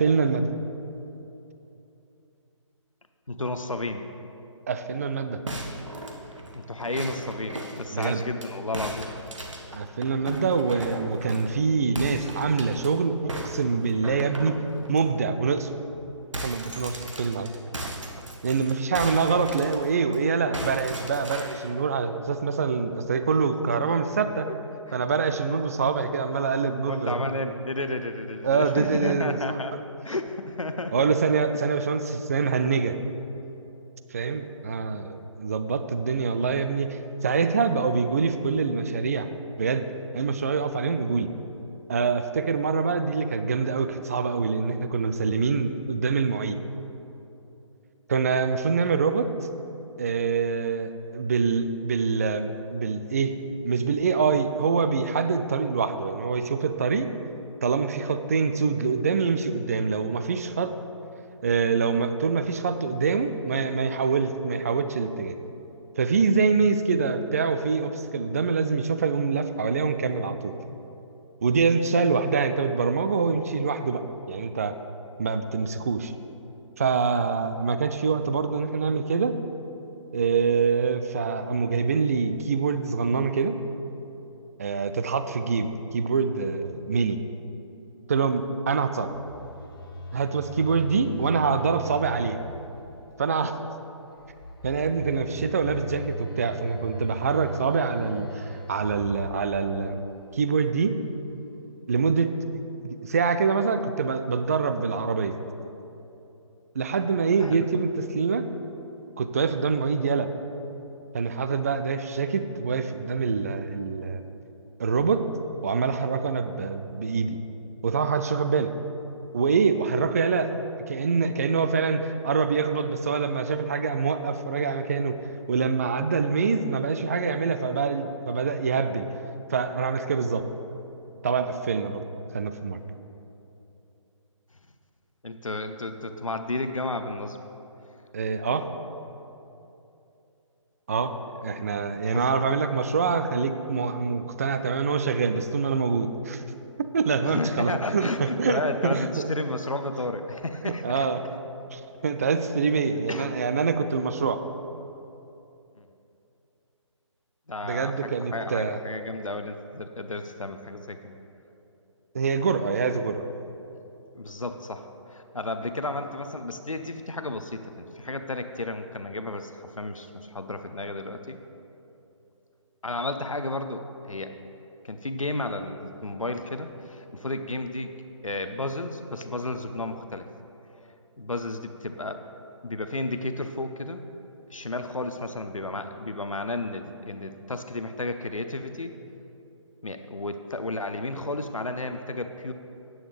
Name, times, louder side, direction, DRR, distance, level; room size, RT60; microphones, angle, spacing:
voice 1, 0.0-0.5 4.7-5.4 7.9-8.2 9.7-14.6 14.9-15.7 16.4-17.5 18.4-24.5 24.9-27.2 28.4-29.6 30.9-33.0 34.1-39.3 39.6-39.9 40.1-41.3 41.9-46.6 48.1-49.3 50.0-53.4 53.6-57.1 57.6-60.8 61.4-65.4 66.0-70.5 71.4-74.8 75.2-76.1 76.8-79.4 80.1-83.5 84.6-87.2 88.1-89.1 90.1-92.4 93.2-93.6 94.6-100.0 100.3-101.0 101.9-102.3 102.8-105.4 106.8-108.5 109.2-110.3 111.1-114.2 114.8-115.3 115.6-117.4 117.8-118.7 119.3-120.5 120.9-125.2 125.5-129.1 129.5-130.5 131.2-132.0 132.3-132.8 138.1-138.7 140.9-141.1 141.4-146.4 146.8-149.3 150.6-151.2 151.7-154.4 157.6-158.8 162.1-163.3, right 5 dB, 30° right, 10 dB, 0.4 m, -25 dB
voice 2, 3.3-4.1 6.5-9.1 23.9-24.1 24.5-24.6 24.9-25.0 26.9-29.8 30.0-31.1 107.4-107.6 135.2-137.4 141.4-141.6 141.9-142.3 147.2-151.1 153.1-153.3 155.8-155.9 157.5-161.2 164.1-171.4 172.8-174.4 174.8-178.0 178.2-180.3 180.7-180.8 181.2-182.2 182.6-184.0 184.5-189.0 189.8-192.5, left 2 dB, 85° left, 8 dB, 0.7 m, -32 dB
sound 1, 5.5-8.5 8.7-11.6 11.9-12.9 13.3-15.0 15.5-15.6 15.9-20.2 20.5-21.7, right 1 dB, 70° right, 1.4 m, -37 dB
Telephone, 89.0-93.0 94.2-99.9, right 2 dB, 40° left, 1.3 m, -39 dB
14.0 x 9.5 x 3.3 m, 2.9 s
figure-of-eight pair, 145°, 17 cm